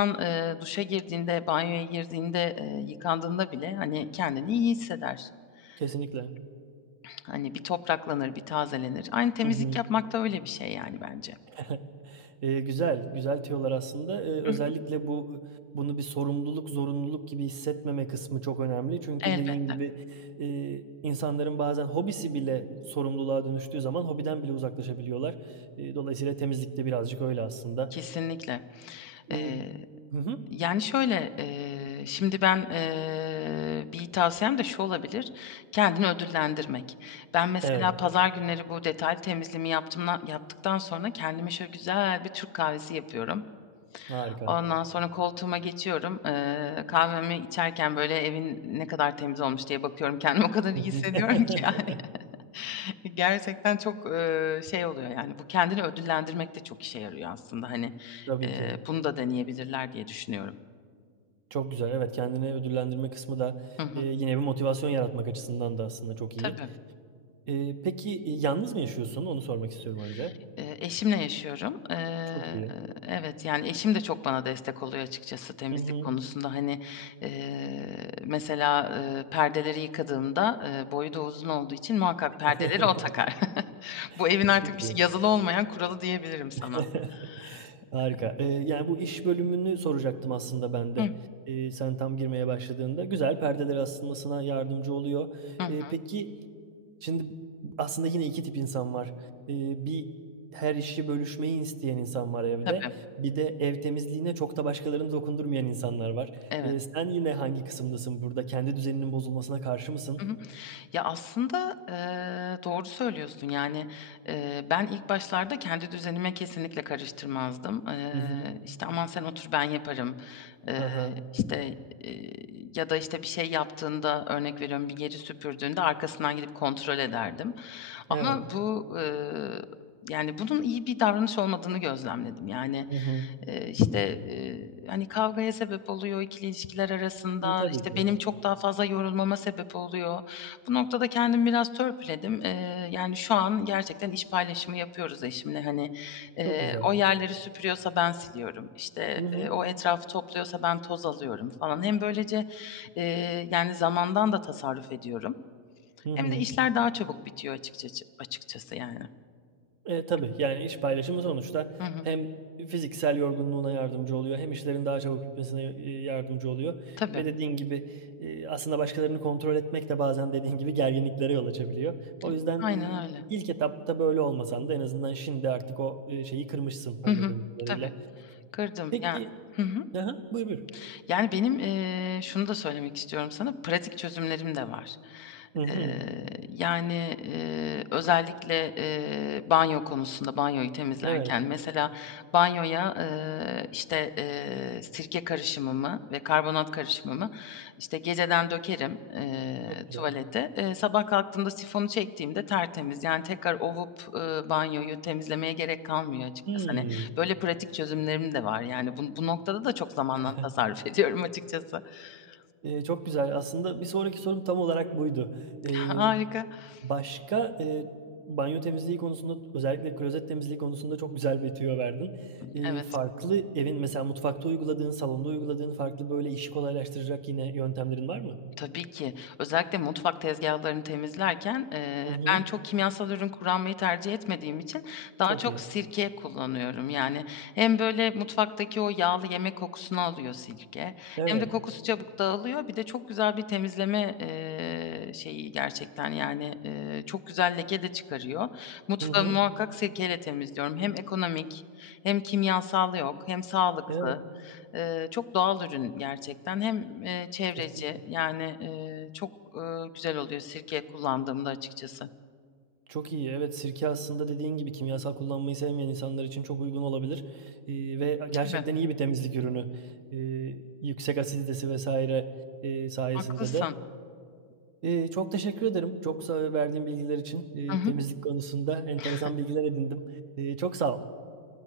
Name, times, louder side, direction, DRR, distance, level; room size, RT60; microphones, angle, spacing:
voice 1, 0.0-5.3 5.6-5.8 7.0-11.4 14.4-14.6 19.2-19.8 27.9-29.7 30.5-43.4 43.9-51.8 52.5-60.5 63.8-64.0 66.4-66.7 70.0-86.8 87.4-87.7 91.0-91.1 95.6-95.9 102.7-102.9 106.5-106.7 110.2-121.7 122.0-129.7 130.0-155.3 156.2-159.1 161.8-162.0 167.0-167.2 172.6-173.2 177.1-177.3 177.7-177.9 178.5-179.2 179.5-179.8 180.7-212.4 215.7-216.8 222.4-222.9 228.6-254.2 254.5-259.3 259.5-262.1 268.4-268.6 273.1-273.7 277.7-277.9 279.0-279.3, left 10 dB, 90° left, 14 dB, 1.2 m, -30 dB
voice 2, 5.8-6.3 9.4-9.8 11.5-15.4 15.7-27.9 29.3-29.7 30.1-30.4 37.6-37.9 44.1-44.6 50.7-52.0 58.3-58.7 61.5-66.5 67.5-70.4 72.3-72.7 75.7-76.1 82.5-83.1 84.1-84.2 84.8-85.0 86.6-91.1 91.5-96.3 97.0-97.3 97.6-99.1 99.5-100.1 100.5-102.8 103.2-110.2 118.1-118.5 120.8-121.1 128.1-128.4 132.9-133.3 137.4-138.0 146.4-146.9 149.2-149.5 156.0-156.4 159.8-161.8 162.0-162.3 162.6-173.0 173.3-177.9 178.9-179.3 179.9-180.6 185.5-186.0 191.0-191.3 199.7-200.1 206.5-207.1 210.4-210.5 212.6-215.3 215.6-216.1 216.8-217.9 218.3-228.3 232.0-232.4 235.3-235.6 241.2-241.5 249.0-249.3 253.9-254.1 257.6-257.8 262.9-272.3 272.6-273.7 274.8-280.0 280.4-281.0, right 6 dB, 60° right, 12 dB, 1.3 m, -30 dB
29.0 x 15.0 x 8.1 m, 2.2 s
omnidirectional pair, 1.5 m